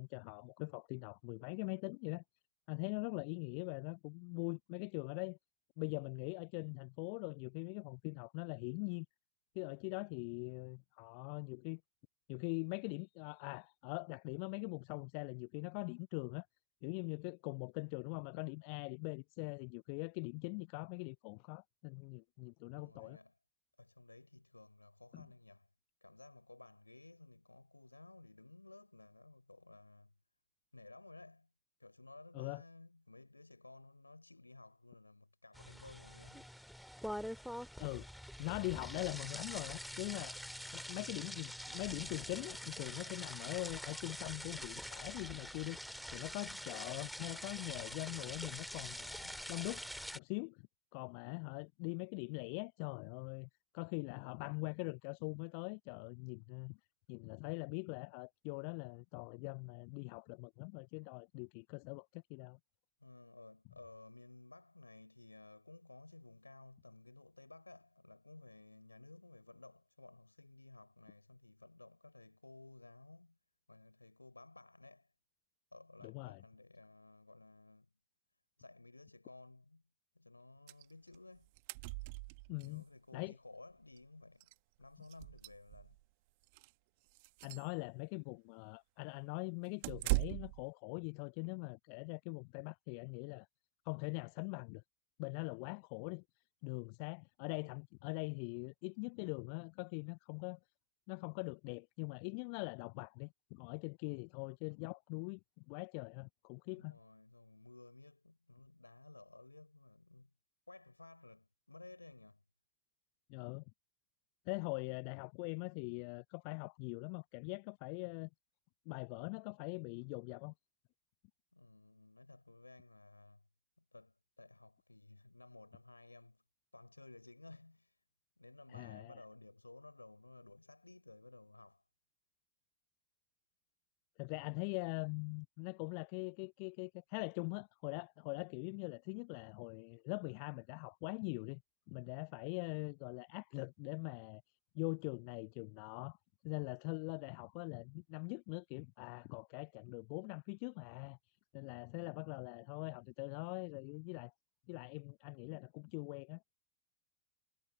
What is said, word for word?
cho họ một cái phòng tin học mười mấy cái máy tính vậy đó. Anh thấy nó rất là ý nghĩa và nó cũng vui. Mấy cái trường ở đây bây giờ mình nghĩ ở trên thành phố rồi nhiều khi mấy cái phòng tin học nó là hiển nhiên, chứ ở dưới đó thì họ nhiều khi nhiều khi mấy cái điểm à, à ở đặc điểm ở mấy cái vùng sâu vùng xa là nhiều khi nó có điểm trường á, kiểu như như cái cùng một tên trường đúng không, mà có điểm A, điểm B, điểm C thì nhiều khi á, cái điểm chính thì có, mấy cái điểm phụ không có, nên nhìn, nhìn tụi nó cũng tội lắm. Ở trong đấy thì thường là khó khăn anh nhỉ? Cảm giác mà có bàn ghế xong thì có cô giáo thì đứng lớp là đã cậu là nể lắm rồi đấy. Kiểu chúng nó đã Ừ. mấy đứa trẻ con nó, nó chịu đi học luôn là một cặp. Waterfall. Ừ, nó đi học đấy là mừng lắm rồi á, chứ là mấy cái điểm mấy điểm trường chính á, thường nó sẽ nằm ở ở trung tâm của huyện xã đi mà chưa đi, thì nó có chợ hay có nhà dân rồi ở đường nó còn đông đúc một xíu. Còn mà họ đi mấy cái điểm lẻ, trời ơi, có khi là họ băng qua cái rừng cao su mới tới, trời ơi, nhìn nhìn là thấy là biết là họ vô đó là toàn là dân mà đi học là mừng lắm rồi, chứ đòi điều kiện cơ sở vật chất gì đâu. Ừ, ở, ở miền Bắc này thì cũng có trên vùng cao tầm cái độ Tây Bắc á, là cũng phải nhà nước cũng phải vận động cho bọn học sinh đi học này, xong thì vận động các thầy cô giáo và thầy cô bám bản ấy ở lại Đúng rồi. để uh, gọi là dạy mấy đứa trẻ con để cho nó biết chữ ấy. Ừ. Thầy cô Đấy, khổ lắm, đi cũng phải năm sáu năm được về một lần. anh nói là mấy cái vùng ờ, anh anh nói mấy cái trường nãy nó khổ khổ gì thôi, chứ nếu mà kể ra cái vùng Tây Bắc thì anh nghĩ là không thể nào sánh bằng được. Bên đó là quá khổ đi, đường xá ở đây thậm ở đây thì ít nhất cái đường á có khi nó không có nó không có được đẹp, nhưng mà ít nhất nó là đồng bằng đi, còn ở trên kia thì thôi, chứ dốc núi quá trời hơn, khủng khiếp hơn. Rồi, rồi mưa miết nó đá lở liếc mà quét một phát là mất hết đấy anh nhỉ. Ừ. Thế hồi ờ, đại học của em á thì ờ, có phải học nhiều lắm không, cảm giác có phải ờ, bài vở nó có phải bị dồn dập không? Ừ, nói thật với anh là đợt đại học thì năm một năm hai em toàn chơi là chính thôi, đến năm ba bắt À, đầu điểm số nó đầu nó đuổi sát đít rồi bắt đầu học. thật ra anh thấy ờ, nó cũng là cái cái cái cái, cái khá là chung á. Hồi đó hồi đó kiểu giống như là thứ nhất là hồi lớp mười hai mình đã học quá nhiều đi, mình đã phải ờ, gọi là áp lực để mà vô trường này trường nọ, cho nên là thơ- lên đại học á là năm nhất nữa, kiểu à còn cả chặng đường bốn năm phía trước mà, nên là thế là bắt đầu là thôi học từ từ thôi, rồi với lại với lại em anh nghĩ là nó cũng chưa quen á.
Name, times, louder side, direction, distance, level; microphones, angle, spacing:
voice 1, 0.0-2.2 2.7-5.4 5.8-9.1 9.5-11.8 12.3-16.5 16.8-23.2 25.1-25.3 32.3-32.6 37.8-38.1 38.4-40.4 40.7-45.8 46.1-49.8 50.1-50.7 50.9-53.5 53.7-56.8 57.1-62.6 76.0-76.4 82.5-82.8 83.1-83.3 87.4-93.5 93.9-94.8 95.2-96.2 96.6-100.6 101.1-105.4 105.7-107.0 113.3-113.6 114.5-118.3 118.9-120.5 128.7-129.2 134.2-141.6 141.9-144.4 144.7-146.2 146.4-151.2 151.5-154.3 154.7-156.5, left 40 dB or more, 45° left, 0.7 m, -42 dB
voice 2, 22.7-23.4 23.8-25.7 26.0-30.1 30.7-31.5 31.8-36.5 63.0-73.4 73.7-75.1 75.7-77.9 78.6-79.8 80.1-81.5 82.6-84.5 84.8-86.0 106.8-110.3 110.7-112.4 121.5-123.5 123.8-126.4 126.7-128.0 128.4-131.8, left 2 dB, 85° left, 6.8 m, -57 dB
sound 1, 35.5-50.2, equal, ahead, 2.5 m, -46 dB
sound 2, 80.7-80.8 81.1-81.2 81.4-82.7 84.0-84.1 84.4-84.5 85.0-86.0 86.5-86.7 87.1-87.7 89.8-90.7, right 29 dB, 45° right, 2.0 m, -39 dB
figure-of-eight pair, 90°, 0 cm